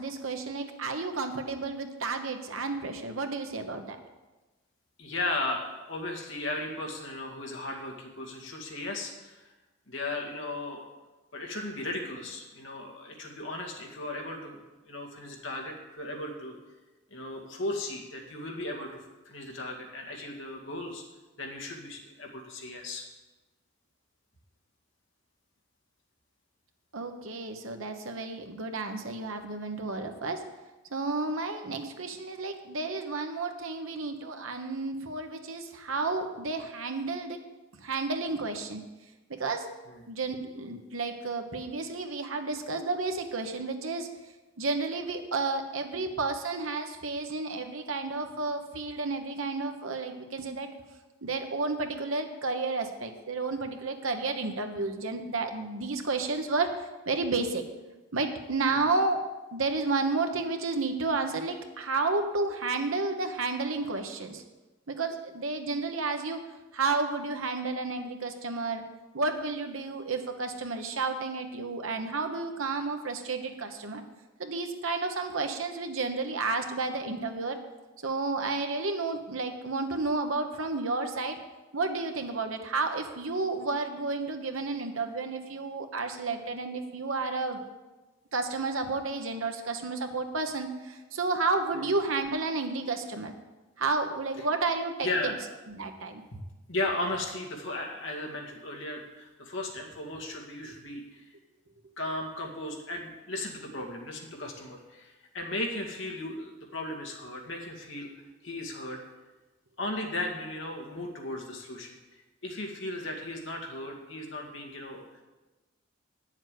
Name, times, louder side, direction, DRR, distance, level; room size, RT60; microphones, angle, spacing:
voice 1, 0.0-4.0 26.9-30.4 30.9-37.4 37.8-38.8 39.3-39.7 40.1-44.1 44.6-50.7 51.2-56.7 57.0-57.6 58.1-59.2 59.5-64.4 64.9-66.4 66.7-68.8 69.1-74.0 74.4-77.6 78.0-81.4 81.7-87.6 88.3-93.3 93.8-95.3 95.7-96.2, right 3 dB, 85° right, 5 dB, 1.2 m, -31 dB
voice 2, 5.0-9.5 9.9-10.8 11.3-14.6 14.9-16.6 17.1-21.0 21.4-23.0 39.9-40.0 58.7-58.8 91.7-91.9 95.0-95.3 96.3-96.4 96.7-101.2 102.0-108.1 108.4-109.0 109.8-115.2, left 2 dB, 70° left, 0 dB, 2.1 m, -36 dB
9.2 x 7.3 x 8.3 m, 1.2 s
head